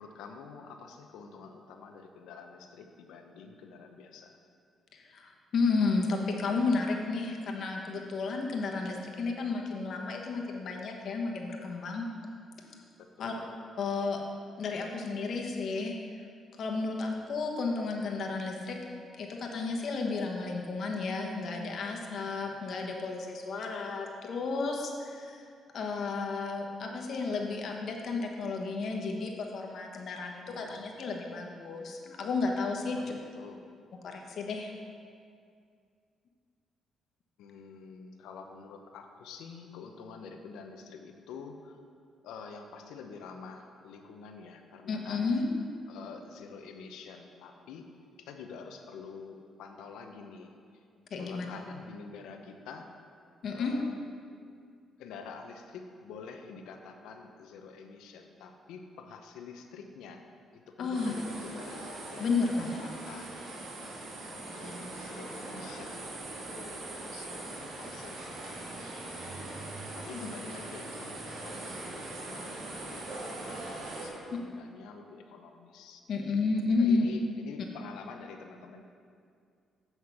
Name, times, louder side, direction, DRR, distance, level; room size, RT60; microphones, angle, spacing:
voice 1, 0.0-4.4 13.0-13.5 22.3-22.6 30.4-30.9 32.9-33.6 37.4-41.8 42.2-45.4 45.9-47.9 48.2-50.8 51.2-52.9 53.5-54.1 55.0-60.2 60.5-63.3 64.5-66.0 66.5-68.9 70.0-76.0 76.8-78.8, left 5 dB, 90° left, 5 dB, 0.7 m, -47 dB
voice 2, 4.9-12.1 13.2-13.3 13.8-14.2 14.6-15.9 16.6-18.8 19.2-25.4 25.7-33.0 34.0-34.7 44.9-45.5 51.1-51.5 53.4-53.7 60.8-61.1 62.2-62.8 74.3-74.4 76.1-77.1, left 4 dB, 60° left, 1 dB, 1.2 m, -32 dB
sound 1, 60.9-74.1, right 2 dB, 90° right, 1.8 m, -41 dB
8.0 x 5.7 x 5.8 m, 2.3 s
cardioid pair, 90°, 0 cm